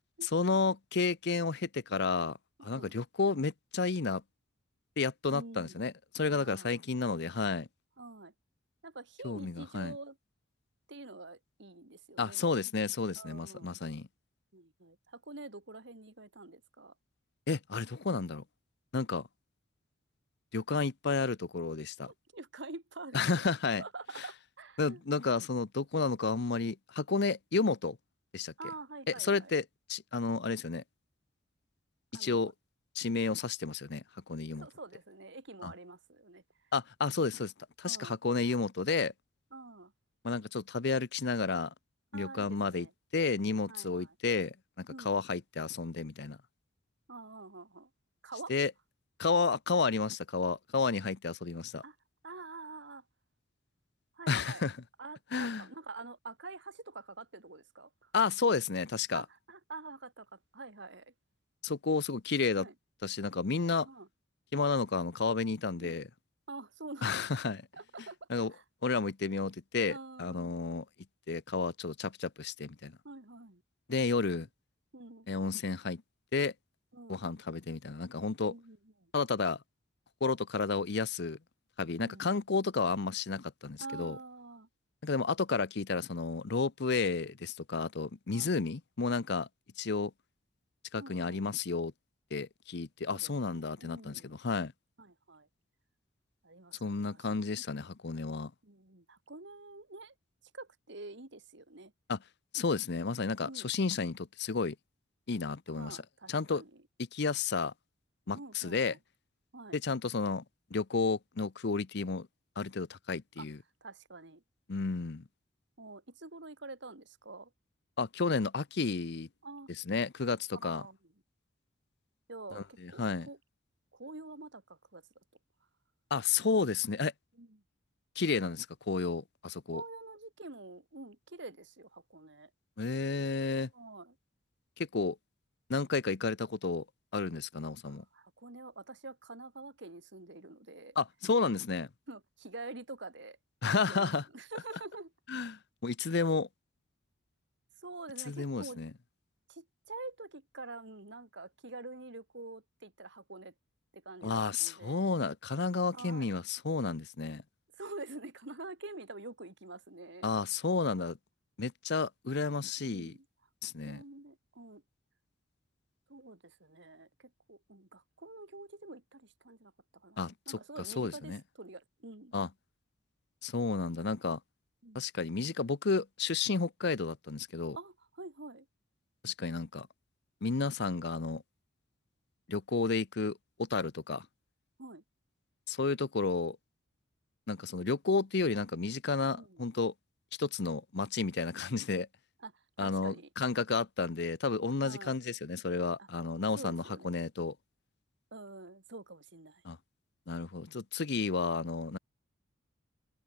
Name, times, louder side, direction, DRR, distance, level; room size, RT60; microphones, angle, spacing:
voice 1, 0.2-2.4 2.6-4.2 5.0-7.7 9.2-9.9 12.2-14.1 17.5-18.4 18.9-19.3 20.5-22.1 23.1-23.8 24.8-28.0 28.3-28.5 29.1-30.8 32.1-32.5 33.0-34.7 35.6-35.7 36.7-37.5 37.8-39.1 40.2-41.7 42.1-42.9 43.1-46.4 48.5-48.7 49.2-51.8 54.3-54.8 55.3-55.6 58.1-59.2 61.6-62.7 63.0-63.9 64.5-66.1 67.0-67.6 68.3-68.5 68.8-70.8 71.3-72.9 73.9-74.5 75.3-76.0 76.3-76.5 77.1-78.5 79.1-79.6 80.2-81.4 81.8-84.2 85.0-89.5 89.8-90.1 90.9-91.9 92.3-94.7 96.8-98.5 102.1-102.2 102.5-104.7 105.3-106.0 106.3-106.6 107.1-107.7 108.3-108.9 109.7-110.4 110.7-112.3 112.6-113.6 114.7-115.2 118.0-119.3 119.9-120.8 122.5-123.3 126.1-127.1 128.2-129.8 132.8-133.7 134.8-135.2 135.7-136.8 137.1-138.0 141.0-141.9 143.6-144.2 145.3-146.5 148.3-148.9 154.2-157.4 160.2-161.2 161.6-163.1 163.6-164.0 170.2-170.6 171.0-171.4 172.3-172.5 173.4-174.4 174.9-177.8 179.2-179.9 180.4-181.4 182.5-184.3 185.7-186.6 187.5-189.9 190.4-192.1 192.8-197.5 199.6-199.8 200.3-202.0, left 4 dB, 55° left, 0.7 m, -32 dB
voice 2, 2.6-3.0 5.3-5.8 6.3-6.8 8.0-8.3 8.8-10.2 10.9-12.4 13.2-13.8 14.5-16.9 22.1-23.4 23.8-25.0 28.6-29.5 32.1-32.5 34.6-36.4 37.8-38.2 39.5-39.9 42.1-42.9 43.7-44.1 44.9-45.1 47.1-47.9 48.2-48.5 51.8-52.0 52.2-53.0 54.2-54.6 55.0-58.1 59.1-61.1 62.6-62.7 63.8-64.1 65.8-66.0 66.5-67.2 67.7-68.2 68.5-68.6 69.9-70.5 73.0-73.6 74.9-75.3 76.9-77.2 78.5-79.1 82.0-82.3 83.8-84.7 88.3-88.5 91.0-91.4 93.1-94.4 95.0-95.5 96.4-97.3 98.6-100.1 100.5-101.9 103.4-103.7 105.8-106.7 108.3-109.0 109.5-109.8 113.4-113.5 113.8-114.4 115.8-117.5 119.4-119.7 120.6-121.0 122.3-123.4 123.9-125.0 127.4-127.5 129.7-132.5 133.7-134.1 137.9-141.0 142.1-143.4 143.9-145.1 147.8-148.8 149.5-153.5 153.9-155.2 155.9-156.3 157.8-160.3 162.8-163.2 163.9-164.8 166.1-167.1 167.5-169.7 170.0-172.3 174.8-175.1 177.7-178.7 184.8-185.0 189.3-189.6 192.4-192.5 192.8-193.3 194.8-195.2 196.0-196.1 196.6-197.2 198.3-199.6, right 3 dB, 60° right, 2.5 m, -47 dB
open air
head